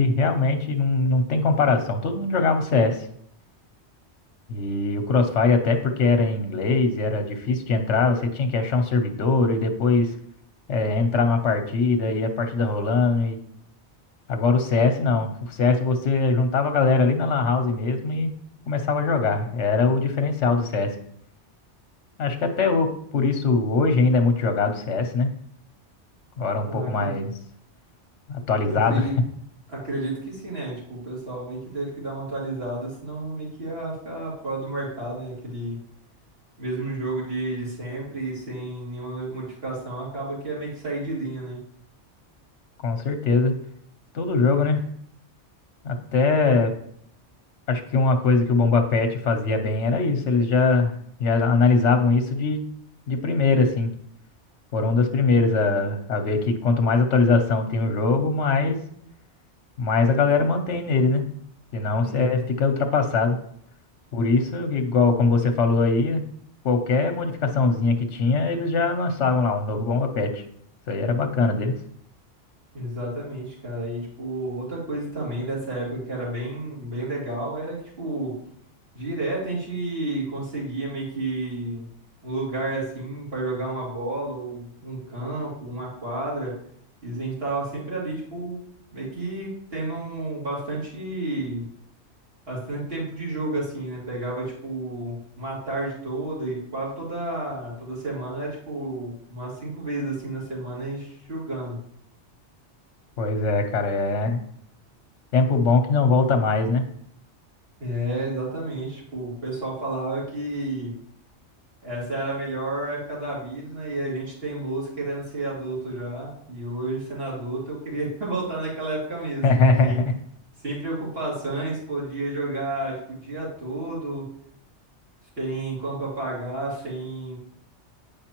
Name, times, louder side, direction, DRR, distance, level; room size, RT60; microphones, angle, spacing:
voice 1, 0.0-3.0 4.5-10.1 10.7-13.4 14.3-18.3 18.7-21.0 22.2-25.3 26.4-27.3 28.3-29.1 42.8-43.5 44.1-44.8 45.8-46.7 47.7-50.9 51.2-52.6 53.1-53.9 54.7-58.8 59.8-61.2 61.7-63.4 64.1-66.2 66.6-70.4 70.9-71.7 103.2-104.4 105.3-106.8 119.4-120.1, left 3 dB, 75° left, 6 dB, 1.1 m, -21 dB
voice 2, 26.7-27.1 28.7-29.2 29.7-35.8 36.6-41.6 62.0-62.5 72.7-78.3 78.9-81.9 82.2-86.5 87.0-88.6 88.9-91.7 92.5-101.8 107.8-110.9 111.8-119.9 120.6-124.2 125.4-127.4, right 2 dB, 55° right, -6 dB, 2.9 m, -31 dB
8.9 x 5.2 x 2.9 m, 0.67 s
omnidirectional pair, 1.2 m